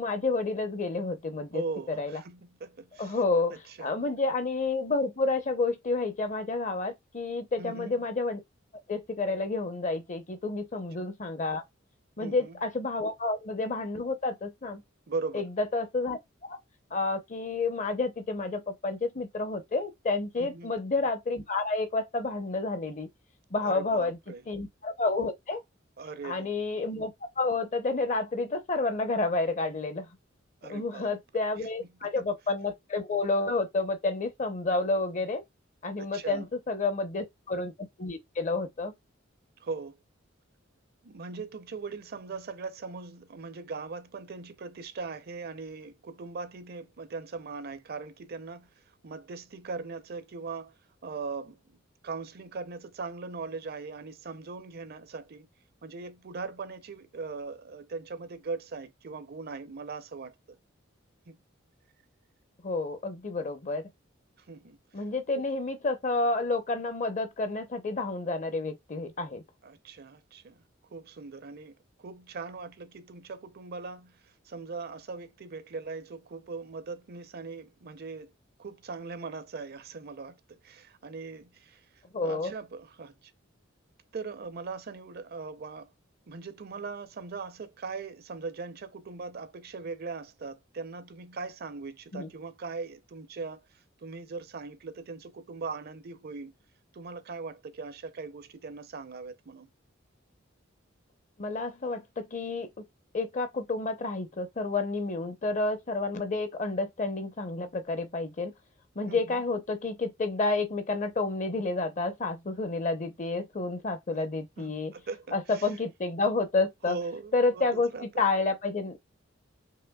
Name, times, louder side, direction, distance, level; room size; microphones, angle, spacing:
voice 1, 0.0-1.6 2.0-2.2 3.0-3.5 3.8-8.4 8.9-11.6 12.2-14.8 15.3-16.2 16.5-16.6 16.9-23.1 23.5-24.2 24.5-25.6 26.2-27.1 27.4-30.1 30.6-35.4 35.8-37.7 38.0-38.9 62.6-63.8 64.9-69.4 82.1-82.5 92.1-92.3 101.4-102.7 103.1-108.5 109.0-114.9 115.3-117.0 117.3-119.0, left 3 dB, 40° left, 0.7 m, -30 dB
voice 2, 1.5-3.2 3.5-3.9 7.6-7.9 12.2-12.6 15.1-15.4 20.4-20.7 23.6-24.4 26.0-26.5 30.6-31.2 31.6-32.1 36.0-36.5 39.6-40.0 41.0-48.7 49.0-50.7 51.0-51.8 52.0-55.5 55.8-60.6 61.3-61.4 64.5-64.8 65.3-65.4 69.6-70.6 70.9-78.3 78.6-81.9 82.2-83.3 84.1-85.9 86.3-96.5 96.9-99.7 109.1-109.4 114.6-115.7 116.9-118.0, right 4 dB, 50° right, 0.5 m, -40 dB
4.9 x 3.0 x 2.2 m
head